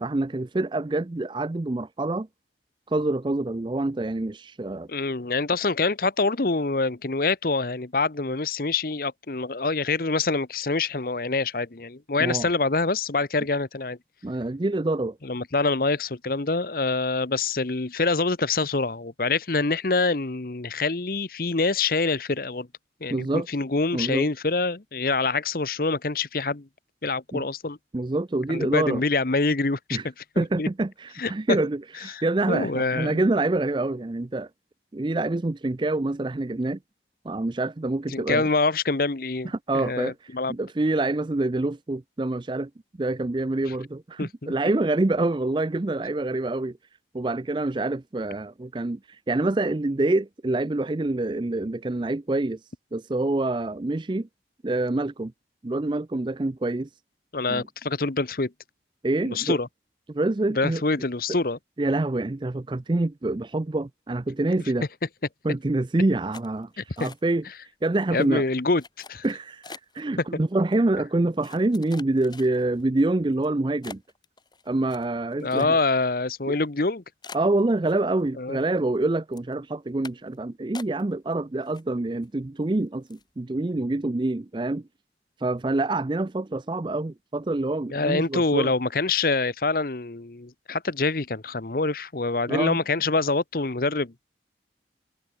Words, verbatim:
فاحنا كانت الفرقه بجد عدت بمرحله قذره قذره، اللي هو انت يعني مش. امم يعني انت اصلا كمان حتى برضه يمكن وقعته يعني بعد ما ميسي مشي أك- اه يا غير مثلا لما كريستيانو مشي احنا ما وقعناش عادي يعني، وقعنا السنه اه، اللي بعدها بس وبعد كده رجعنا تاني عادي ما دي الاداره بقى. لما طلعنا من اياكس والكلام ده. آه بس الفرقه ظبطت نفسها بسرعه وعرفنا ان احنا نخلي في ناس شايله الفرقه برضه، يعني يكون في بالظبط نجوم شايلين بالظبط الفرقه غير على عكس برشلونه ما كانش في حد بيلعب كوره اصلا. بالظبط، ودي عندك بقى الاداره. ديمبيلي عمال يجري ومش عارف يعمل ايه. ايوه دي- يا ابني احنا احنا احنا و- جبنا لعيبه غريبه قوي يعني. انت في لاعب اسمه ترينكاو مثلا احنا جبناه، آه، مش عارف انت ممكن تبقى. كان ما اعرفش كان بيعمل ايه اه آه، فاهم. في الملعب. ده في لعيب مثلا زي ديلوفو ده، مش عارف ده كان بيعمل ايه برضه. لعيبه غريبه قوي والله، جبنا لعيبه غريبه قوي. وبعد كده مش عارف آه، وكان يعني مثلا اللي اتضايقت اللعيب الوحيد اللي, اللي اللي كان لعيب كويس بس هو مشي، آه، مالكوم. الواد مالكوم ده كان كويس. انا كنت فاكر تقول برنتفورد ايه ب- الاسطوره. بريزفيت. برنتفورد الاسطوره. يا لهوي انت فكرتني ب- بحقبه انا كنت ناسي ده. كنت ناسيه ع- عارفين. يا ابني احنا يا كنا ابني الجوت. كنا فرحانين كنا فرحانين مين بد- ب- بديونج اللي هو المهاجم. اما احنا. اه اسمه ايه، لوك ديونج. اه والله غلابه قوي اه غلابه، ويقول لك مش عارف حط جون مش عارف عم... ايه يا عم القرف ده اصلا يعني. انتوا انتوا مين اصلا، انتوا مين وجيتوا منين فاهم. ف... فلا قعدنا في فتره صعبه قوي، فتره اللي هو دي يعني مش انتوا برشلونه. لو ما كانش فعلا حتى جافي كان كان مقرف، وبعدين لو اه ما كانش بقى ظبطوا المدرب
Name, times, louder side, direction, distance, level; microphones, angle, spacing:
voice 1, 0.0-2.3 2.9-4.9 12.2-12.5 14.2-15.2 23.1-23.5 23.9-24.3 27.3-27.4 27.9-29.0 29.9-30.1 30.4-34.5 34.9-36.8 37.2-38.5 39.4-42.7 43.0-46.8 47.1-54.3 54.6-55.3 55.6-56.9 57.5-57.6 59.0-59.6 60.1-60.8 61.8-64.9 65.4-67.4 67.8-68.4 69.2-74.0 74.7-75.8 76.5-76.6 77.3-84.9 85.4-88.7 92.5-92.8, right 2 dB, 25° right, 0.5 m, -26 dB
voice 2, 4.9-14.0 15.2-22.7 23.0-26.7 27.0-27.8 28.5-30.0 30.4-30.7 31.2-31.3 32.1-32.2 32.5-33.3 38.1-40.5 44.2-44.5 57.3-58.5 59.2-59.7 60.6-61.6 66.8-67.1 68.1-68.8 69.1-69.2 75.4-77.0 78.4-78.6 87.9-94.2, left 3 dB, 50° left, 1.0 m, -25 dB
sound 1, 66.3-67.6 67.9-68.3 68.8-70.0 70.7-70.8 71.4-72.8 73.3-73.5 73.8-76.0 76.3-76.4 76.8-76.9 77.2-78.3 78.6-79.0 79.3-79.5 80.0-80.4 80.7-81.3 81.6-82.3 82.6-82.7 83.1-83.3, left 4 dB, 25° left, 7.2 m, -45 dB
head